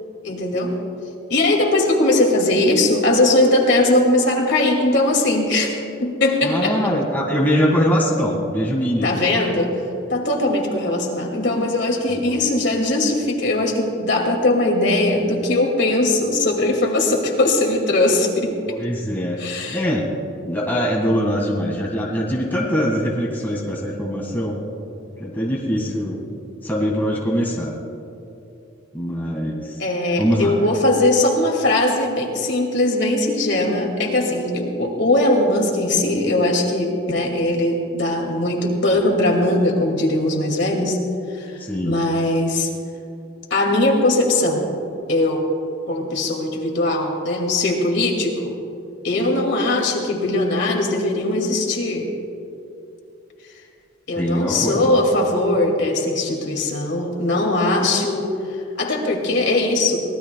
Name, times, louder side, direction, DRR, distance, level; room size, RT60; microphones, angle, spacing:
voice 1, 0.2-0.7 1.3-5.7 6.0-6.8 9.0-9.8 10.1-18.5 19.4-19.8 29.8-41.0 41.3-42.7 43.5-44.6 45.1-45.4 45.9-48.5 49.0-52.1 54.1-60.0, left 2 dB, 55° left, 0 dB, 2.3 m, -20 dB
voice 2, 6.4-9.4 12.1-12.5 18.7-19.4 19.7-20.1 20.4-24.6 25.2-26.2 26.6-27.8 28.9-29.8 30.2-30.5 41.6-41.9 54.2-54.9, equal, 10° left, -3 dB, 1.7 m, -22 dB
24.0 x 18.5 x 2.3 m, 2.7 s
head